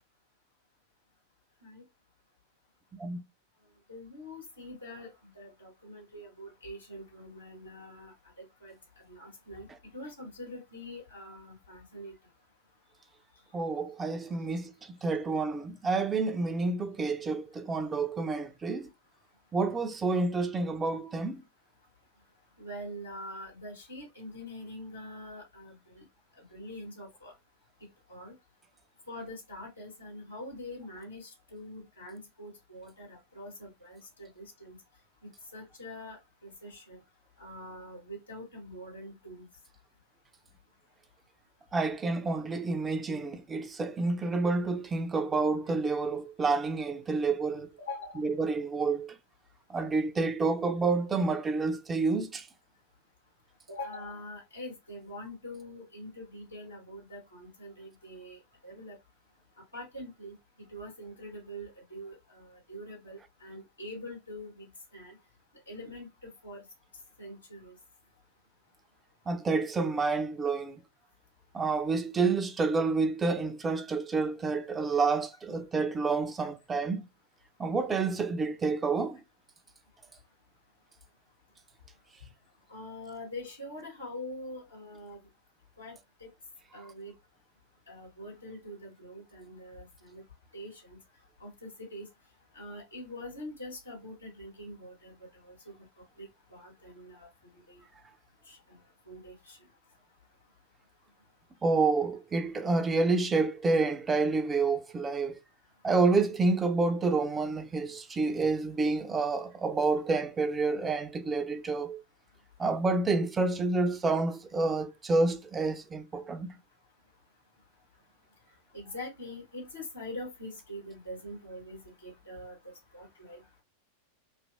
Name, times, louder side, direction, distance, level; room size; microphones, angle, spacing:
voice 1, 3.9-8.1 8.6-8.7 9.1-9.7 9.9-12.1 22.6-26.0 26.4-27.3 28.1-28.3 29.1-34.8 35.2-37.0 37.4-39.5 47.8-48.2 53.7-59.0 59.7-60.3 60.7-65.2 65.7-66.6 67.2-67.7 82.7-85.2 85.8-85.9 86.2-86.3 86.7-87.1 87.9-90.2 90.5-91.0 91.4-92.1 92.5-95.1 95.4-95.8 96.2-97.8 98.5-98.6 99.1-99.6 110.1-110.2 118.7-123.4, left 1 dB, 80° left, 1.7 m, -44 dB
voice 2, 13.5-14.7 15.0-18.9 19.5-21.4 41.7-47.7 48.2-49.1 49.7-52.5 69.3-70.8 71.5-77.0 77.6-79.2 101.6-105.3 105.8-112.0 112.6-116.5, right 3 dB, 15° right, 0.6 m, -29 dB
3.1 x 2.9 x 2.6 m
figure-of-eight pair, 90°, 0 cm